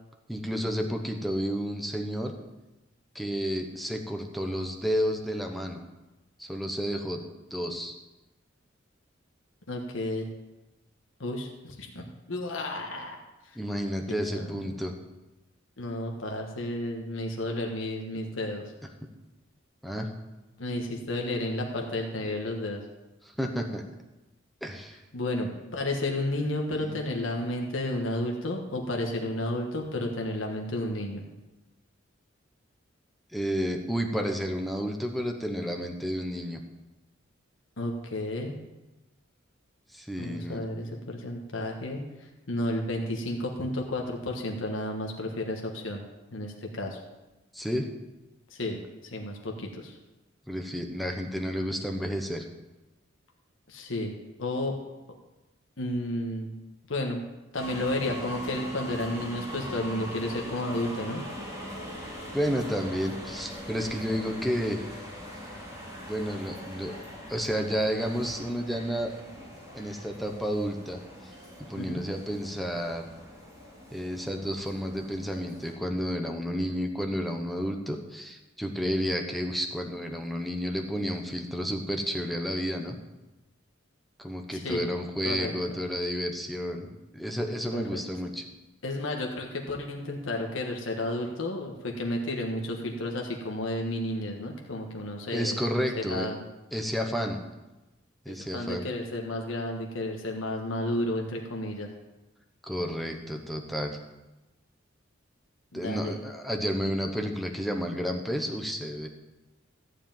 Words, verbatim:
Incluso hace poquito vi un señor que se cortó los dedos de la mano, solo se dejó dos. Ok. Uy. Uah. Imagínate a ese No, punto. no, parce, me hizo doler mis, mis dedos. ¿Ah? Me hiciste doler en la parte del medio de los dedos. Bueno, parecer un niño pero tener la mente de un adulto o parecer un adulto pero tener la mente de un niño. Eh, uy, parecer un adulto, pero tener la mente de un niño. Ok, Sí, vamos a ver no. ese porcentaje. No, el veinticinco punto cuatro por ciento nada más prefiere esa opción en este caso. Sí, Sí, sí, más poquitos. prefi- la gente no le gusta envejecer. Sí, o mm, bueno, también lo vería como que cuando eran niños pues todo el mundo quiere ser como adulto, ¿no? Bueno, también, pero es que yo digo que, bueno, lo- lo- o sea, ya digamos, uno ya en, la- en esta etapa adulta y poniéndose a Ujú. pensar esas dos formas de pensamiento de cuando era uno niño y cuando era uno adulto, yo creería que uy, cuando era uno niño le ponía un filtro súper chévere a la vida, ¿no? Como que todo era un Sí, juego, todo era correcto. diversión. Eso, eso me gusta Correcto. mucho. Es más, yo creo que por intentar o querer ser adulto fue que me tiré muchos filtros así como de mi niñez, ¿no? Que como que uno Es se, uno se correcto, eh, da ese afán, ese ese afán de querer afán. ser más grande y querer ser más maduro, entre comillas. Correcto, total. De- no, Dale. ayer me vi una película que se llama El Gran Pez. Uy, se ve.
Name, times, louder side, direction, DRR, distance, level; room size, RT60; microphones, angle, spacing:
voice 1, 0.3-2.3 3.1-5.8 6.4-7.2 7.5-7.9 13.5-14.9 19.8-20.1 23.2-23.8 24.6-25.0 26.7-27.0 33.3-36.6 39.9-40.6 47.5-47.9 50.5-52.4 62.3-64.8 66.1-66.9 67.3-69.2 69.7-71.3 71.7-73.1 73.9-82.9 84.2-88.4 95.3-96.3 96.7-97.4 98.2-98.9 102.6-104.0 105.7-109.1, equal, ahead, 3 dB, 1.0 m, -31 dB
voice 2, 9.7-10.3 11.2-13.2 14.1-14.5 15.8-18.6 20.6-22.8 25.1-31.2 37.8-38.5 40.2-42.0 42.5-46.0 46.3-47.0 48.5-50.0 53.7-54.1 54.4-54.7 55.8-56.5 56.9-57.2 57.5-61.2 71.8-72.0 84.5-84.8 85.2-85.7 87.7-88.0 88.8-95.6 96.0-96.4 98.5-101.9 105.7-106.1, left 1 dB, 80° left, 1 dB, 1.5 m, -32 dB
Int subway station, 57.5-75.7, equal, 15° right, 2.9 m, -42 dB
14.5 x 5.0 x 9.1 m, 1.0 s
head